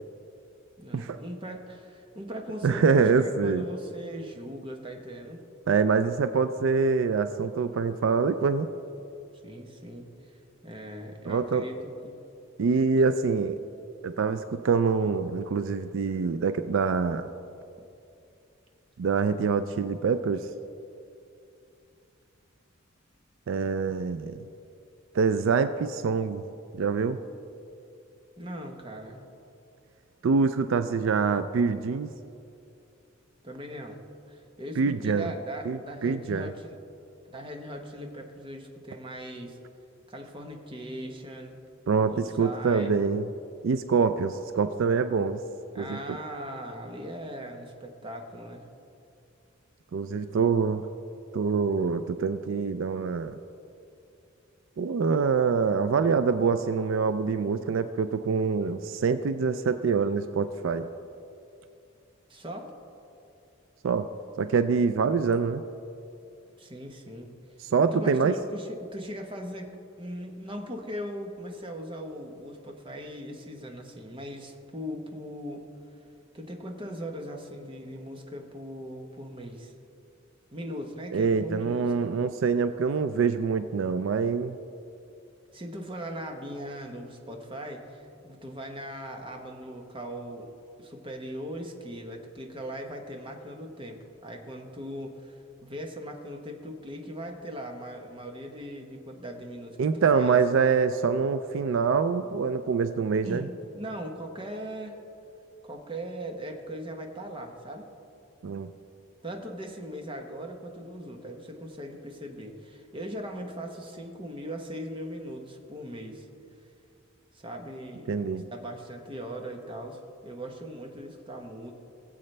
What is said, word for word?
Um, pra- um, pre- um preconceito, eu acho Eu que é quando sei. você julga, tá entendendo? É, mas isso aí pode ser assunto pra gente falar depois, né? Sim, sim. É, eu Volta. acredito que. E assim, eu tava escutando, inclusive, de, da, da, da Red Hot Chili Peppers, The Zype Song, já viu? Não, cara. Tu escutasse já Pearl Jeans? Também não. Eu Pearl escutei Jam, da, da, Pearl da Pearl Red Jam. Hot, da Red Hot Chili Peppers, eu escutei mais Californication, Pronto, escuto Inside. também. E Scorpions, Scorpions também é bom. Inclusive, tô, Ah, ali é um espetáculo, né? inclusive tô, tô, tô tendo que dar uma, uma avaliada boa assim no meu álbum de música, né? Porque eu tô com cento e dezessete horas no Spotify. Só? Só. Só que é de vários anos, né? Sim, sim. Só Tu tu tem mais? gosta, tu, che- tu chega a fazer. hum, Não porque eu comecei a usar o, o Spotify esses anos assim, mas por, por. Tu tem quantas horas assim de, de música por, por mês? Minutos, né? Que é por Eita, não, música. não sei, né? Porque eu não vejo muito, não. Mas Se tu for lá na abinha do Spotify, tu vai na aba no local superior esquerdo, aí tu clica lá e vai ter máquina do tempo. Aí quando tu vê essa máquina do tempo, tu clica e vai ter lá a ma- a maioria de, de quantidade de minutos que tu então, mas fez. é só no final ou é no começo do mês, né? Não, qualquer, qualquer época ele já vai estar lá, sabe? Hum. Tanto desse mês agora quanto dos outros. Aí você consegue perceber. Eu geralmente faço cinco mil a seis mil minutos por mês. Sabe? Entendi. Isso dá bastante hora e tal. Eu gosto muito de escutar música.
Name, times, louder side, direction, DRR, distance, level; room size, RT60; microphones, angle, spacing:
voice 1, 0.8-5.4 9.4-10.1 10.6-12.2 28.4-29.3 33.4-36.8 37.3-39.6 40.1-41.6 42.1-43.1 45.7-48.6 62.3-62.7 66.6-67.3 67.9-75.6 76.3-79.7 80.5-82.1 85.5-90.5 90.8-100.4 103.2-105.0 105.6-107.9 109.2-116.3 117.3-121.7, equal, 25° right, 3 dB, 1.0 m, -39 dB
voice 2, 2.6-3.6 5.7-8.7 11.3-11.6 12.6-13.6 14.0-17.3 19.0-20.5 23.5-24.5 25.1-26.4 26.7-27.2 30.2-32.1 34.8-35.3 35.7-36.5 41.9-42.1 42.4-43.3 43.6-45.4 45.8-46.2 49.9-50.8 51.3-53.4 54.8-60.9 63.8-64.1 64.4-65.6 67.6-68.4 81.1-84.6 99.8-103.5 108.4-108.7 118.1-118.5, right 5 dB, 70° right, 10 dB, 0.4 m, -25 dB
20.0 x 7.6 x 3.3 m, 2.7 s
head